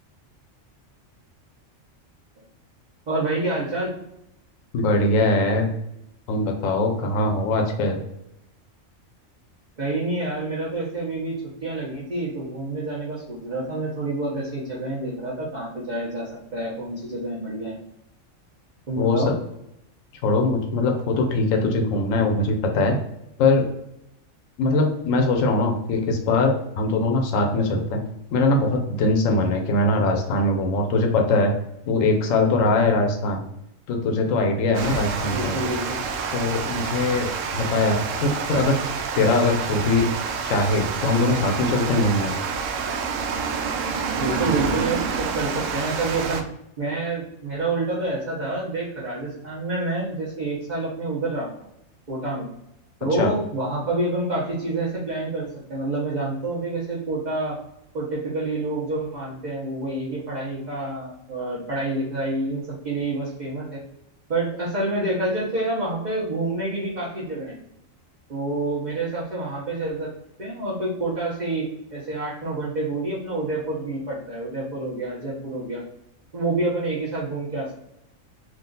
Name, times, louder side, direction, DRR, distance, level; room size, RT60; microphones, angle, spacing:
voice 1, 3.1-3.9 9.8-11.4 11.6-17.8 18.9-19.3 35.3-36.0 44.2-46.4 46.8-51.5 52.1-52.5 53.0-57.6 57.9-63.8 64.3-67.6 68.3-70.1 70.4-75.8 76.3-77.7, right 2 dB, 40° right, -7 dB, 1.0 m, -28 dB
voice 2, 4.7-5.7 6.3-8.0 19.0-19.3 20.2-23.0 23.4-23.7 24.6-28.0 28.3-31.5 31.9-33.4 33.9-35.6 36.3-38.9 39.2-40.1 40.4-42.3 53.2-53.3, left 2 dB, 75° left, 3 dB, 1.1 m, -21 dB
Water, 34.7-46.4, right 5 dB, 75° right, 0.9 m, -28 dB
3.7 x 2.4 x 3.8 m, 0.81 s
omnidirectional pair, 1.4 m